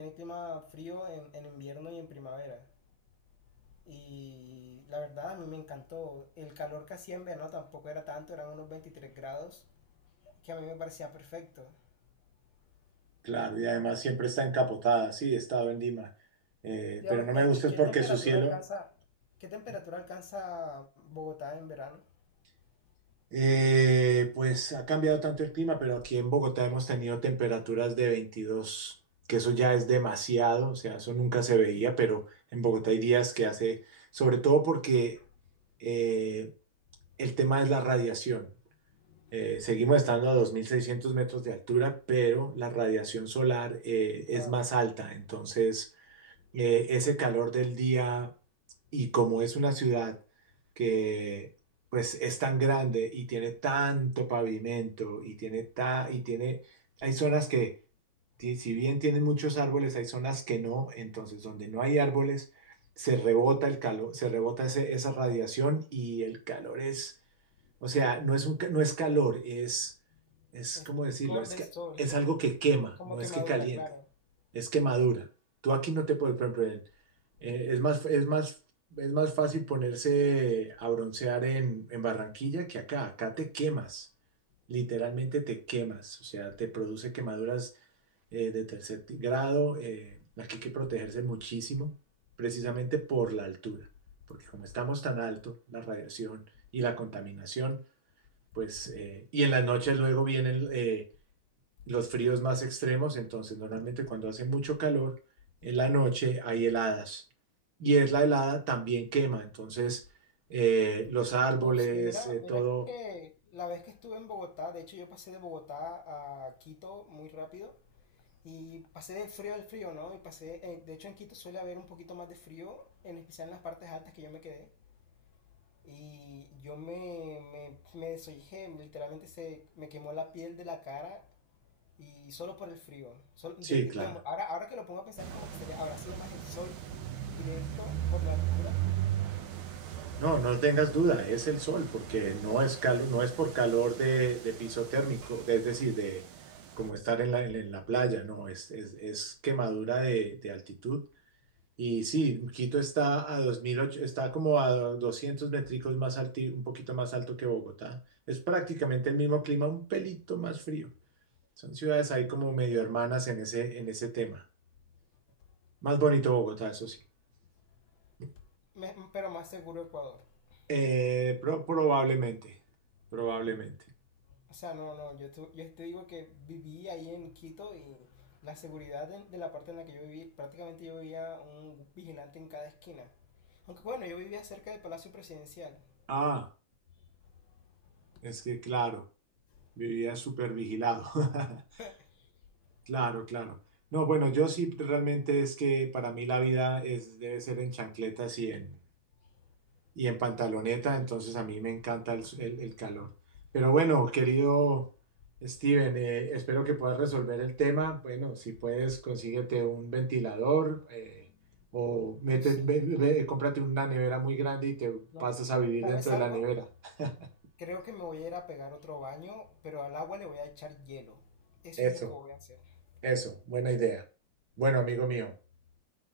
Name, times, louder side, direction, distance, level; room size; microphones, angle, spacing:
voice 1, 0.0-2.7 3.9-9.7 10.2-11.8 17.0-18.9 19.4-22.1 39.0-39.7 44.3-44.7 70.7-72.2 73.0-74.1 111.6-117.8 118.4-124.7 125.8-131.3 132.0-136.8 137.3-138.8 168.8-170.6 174.5-183.1 183.5-185.9 191.8-192.3 212.2-212.8 215.1-215.3 215.8-216.4 217.6-221.2 221.6-222.8, left 4 dB, 70° left, 2.0 m, -42 dB
voice 2, 13.2-16.1 16.6-18.5 23.3-28.9 29.3-32.2 32.5-33.8 34.1-35.2 35.8-36.5 37.2-38.5 39.3-45.9 46.2-48.3 48.9-50.2 50.8-51.5 51.9-56.6 57.0-57.7 58.4-62.4 63.0-67.1 67.8-69.9 70.5-71.4 72.0-73.8 74.5-75.3 75.6-76.8 77.4-78.5 78.9-84.1 84.7-87.7 88.3-91.9 92.4-93.8 94.5-96.4 96.7-97.8 98.6-101.0 101.9-105.1 105.6-107.2 107.8-110.0 110.5-112.9 133.6-134.1 140.2-146.2 146.8-151.0 151.8-158.0 158.3-160.9 161.6-164.4 165.8-167.0 168.2-168.3 170.7-172.5 173.1-173.7 186.1-186.5 188.2-189.0 189.8-191.6 192.9-193.5 193.9-198.7 200.0-203.1 203.5-204.8 205.4-211.2 211.7-216.6 217.0-217.3 221.8-222.1 223.0-224.0 224.6-225.3, right 4 dB, 70° right, 2.5 m, -29 dB
sound 1, 135.2-146.9, right 11 dB, 90° right, 1.8 m, -37 dB
8.4 x 4.0 x 5.7 m
omnidirectional pair, 2.3 m